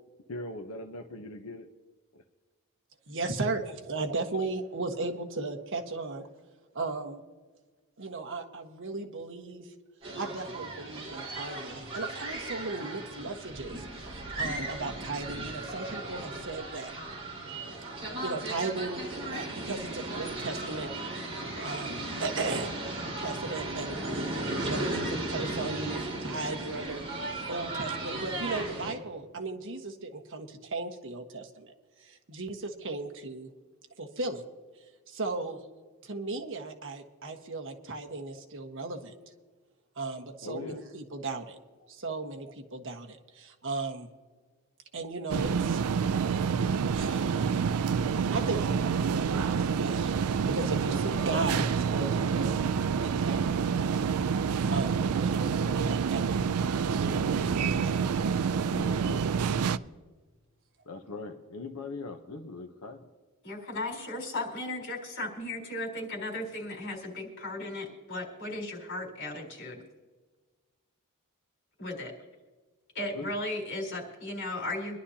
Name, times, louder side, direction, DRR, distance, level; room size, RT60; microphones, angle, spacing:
voice 1, 0.3-1.7 2.1-2.2 40.4-40.8 58.7-59.3 60.9-63.1 73.1-73.3, left 3 dB, 75° left, 6 dB, 0.9 m, -40 dB
voice 2, 3.1-6.3 6.7-7.2 8.0-9.7 10.1-16.9 17.8-19.0 19.3-20.9 21.6-22.8 23.2-31.7 32.0-33.5 34.0-34.4 35.1-35.6 36.0-39.1 39.9-41.6 41.9-44.1 44.9-45.8 46.9-48.0 48.3-52.7 53.0-54.1 54.7-56.7 57.0-58.1, right 3 dB, 60° right, 5 dB, 1.5 m, -36 dB
wildwood moreyspierthursday, 10.0-28.9, right 2 dB, 25° right, 4.1 m, -36 dB
sound 1, 45.3-59.8, right 6 dB, 75° right, 0.4 m, -28 dB
voice 3, 63.4-69.8 71.8-72.1 72.9-75.0, left 2 dB, 55° left, 0 dB, 4.2 m, -36 dB
25.0 x 11.5 x 2.8 m, 1.3 s
head